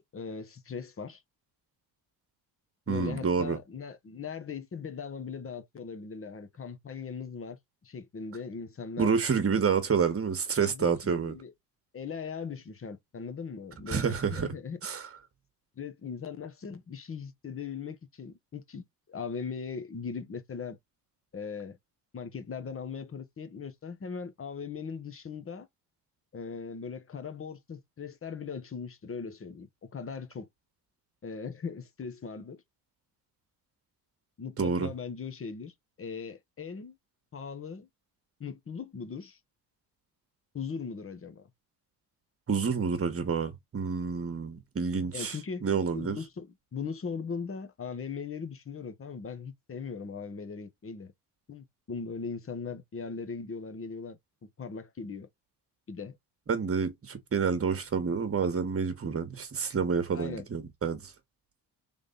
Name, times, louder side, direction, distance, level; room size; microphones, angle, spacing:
voice 1, 0.1-1.2 2.9-9.1 10.6-11.5 11.9-14.8 15.8-20.8 21.3-21.8 22.1-25.7 26.3-30.5 31.2-32.6 34.4-35.7 36.0-37.0 37.3-37.9 38.4-39.4 40.5-41.5 45.1-45.7 45.9-51.1 51.5-55.3 55.9-56.2 60.1-60.5, left 5 dB, 30° left, 1.2 m, -39 dB
voice 2, 2.9-3.6 9.0-11.4 13.9-14.5 14.8-15.1 34.6-34.9 42.5-46.2 56.5-61.1, right 5 dB, 35° right, 1.4 m, -29 dB
3.6 x 3.2 x 4.0 m
supercardioid pair, 75°, 42 cm